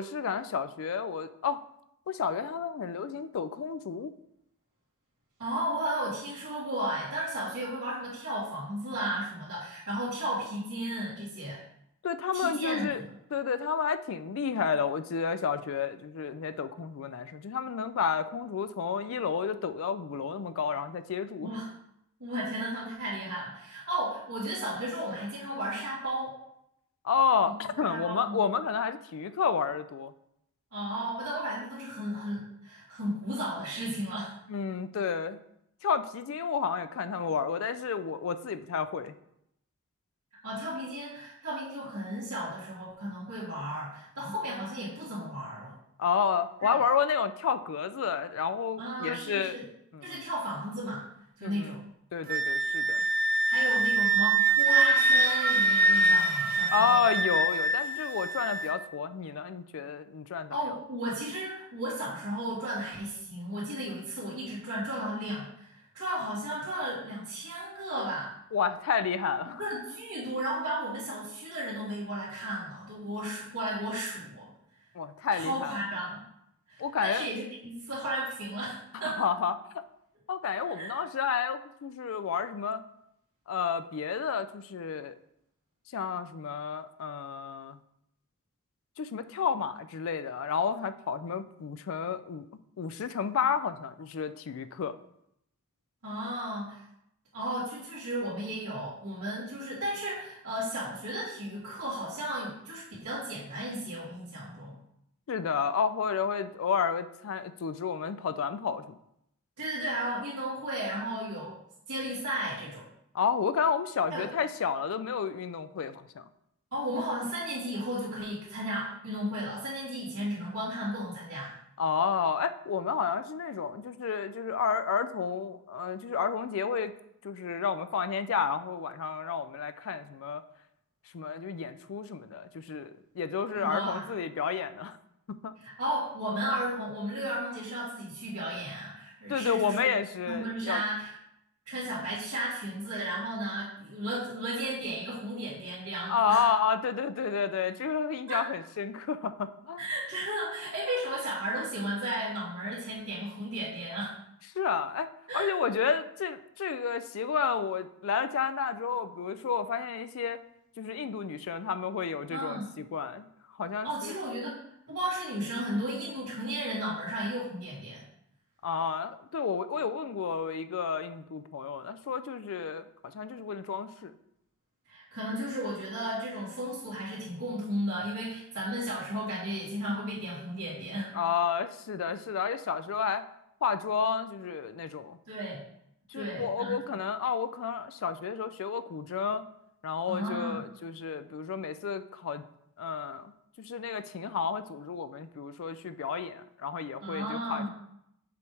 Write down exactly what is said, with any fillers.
是感觉小学我哦，我小学他们很流行抖空竹。哦，我好像有听说过，哎，当时小学也会玩什么跳房子啊什么的，然后跳皮筋这些，对他踢们就毽子。是对对，他们还挺厉害的。我记得小学就是那些抖空竹的男生，就他们能把空竹从一楼就抖到五楼那么高，然后再接住。哇，我天呐，他们太厉害了！哦，我觉得小学时候我们还经常玩沙包，哦，你玩过沙我们我包吗？们可能还是体育课玩的多。哦，但我感觉那都是很很很古早的事情了。嗯，对，跳皮筋我好像也看他们玩过，但是我我自己不太会。啊，跳皮筋，跳皮筋就很小的时候可能会玩儿，到后面好像也不怎么玩儿了。哦，我还玩过那种跳格子，然后啊，也是是，是，就是嗯跳房子嘛，就那种。嗯，对对对，是的。还有那种什么呼啦圈，你有印象吗？小时哦，候。有有，但是这个我转的比较挫，你呢？你觉得你转的怎么样？哦，我其实我小时候转的还行，我记得有一次我一直转转了两，转好像转了两千个吧，哇，太厉害了！转的巨多，然后把我们小区的人都围过来看了，都给我数过来给我数，哇，太厉超害了！夸张。我感觉，但是也是第一次，后来不行了。哈哈，我感觉我们当时还就是玩什么，呃，别的就是像什么，呃，就什么跳马之类的，然后还跑什么五乘五五十乘八，好像就是体育课。哦，哦，确确实我们也有，我们就是，但是呃，小学的体育课好像就是比较简单一些，我印象中。是的，哦，或者会偶尔会参组织我们跑短跑什么。对对对，还有运动会，然后有接力赛这种。哦，我感觉我们小学太还有小了，都没有运动会，好像。哦，我们好像三年级以后就可以参加运动会了，三年级以前只能观看，不能参加。哦，哎，我们好像是那种，就是就是儿儿童，呃，就是儿童节会，就是让我们放一天假，然后晚上让我们来看什么什么，就演出什么的，就是也都是儿童自哇，己表演的。哦，我们儿童，我们六一儿童节是要自己去表演啊，对对，是就是我们也穿是要，婚纱，穿小白纱裙子，然后呢，额额间点一个红点点这啊样子。啊啊，对对对对对，这个印象很深刻。真的，哎，为什么小孩儿都喜欢在脑门儿前点个红点点啊？是啊，哎，而且我觉得这这个习惯，我来了加拿大之后，比如说我发现一些就是印度女生，她们会有这种习嗯，惯，好像哦，其实是我觉得不光是女生，很多印度成年人脑门儿上也有红点点。啊，对我我有问过一个印度朋友，他说就是好像就是为了装饰。可能就是我觉得这种风俗还是挺共通的，因为咱们小时候感觉也经常会被点红点点。啊，是的，是的，而且小时候还化妆，就是那种。对就是我对，我我可嗯能啊，我可能小学的时候学过古筝，然后就啊就是比如说每次考，嗯，就是那个琴行会组织我们，比如说去表演，然后也会就化妆。啊，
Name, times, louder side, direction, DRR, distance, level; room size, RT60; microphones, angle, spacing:
voice 1, 0.0-1.6 2.1-4.1 12.0-13.0 13.3-21.5 27.0-30.1 34.5-35.4 35.8-39.1 46.0-49.6 49.9-50.2 51.4-51.7 52.1-53.1 56.7-60.6 68.5-69.6 74.9-75.8 76.8-77.3 79.0-79.8 80.3-82.8 83.5-85.1 85.9-87.8 89.0-92.5 92.8-95.0 105.3-108.8 113.1-116.2 121.8-126.9 127.2-130.4 131.1-132.9 133.2-135.0 135.3-135.5 139.3-140.8 146.1-149.8 154.6-160.4 160.8-163.3 163.6-164.2 168.6-172.9 173.1-174.1 181.1-183.2 183.6-185.2 186.1-189.5 189.8-192.4 192.8-197.7, left 6 dB, 65° left, 12 dB, 0.3 m, -31 dB
voice 2, 5.4-11.6 12.3-12.9 21.4-21.7 22.2-26.4 27.9-28.4 30.7-34.3 40.4-45.8 46.6-46.7 48.8-49.6 50.0-51.1 51.4-51.8 53.5-57.0 60.5-68.3 69.6-74.5 75.3-76.2 76.7-79.2 80.6-80.9 96.0-96.8 97.3-104.8 109.6-111.6 111.9-112.9 114.1-114.3 116.7-121.5 133.5-134.1 135.6-139.9 140.3-141.1 141.7-146.5 148.3-148.4 149.8-154.1 155.3-155.5 162.3-162.7 163.8-164.6 164.9-168.0 174.9-181.1 185.3-185.6 186.1-186.8 190.1-190.7 197.0-197.7, equal, 90° right, -13 dB, 2.2 m, -34 dB
Wind instrument woodwind instrument, 52.3-58.7, right 2 dB, 40° right, 0.8 m, -24 dB
6.9 x 3.3 x 4.7 m, 0.76 s
head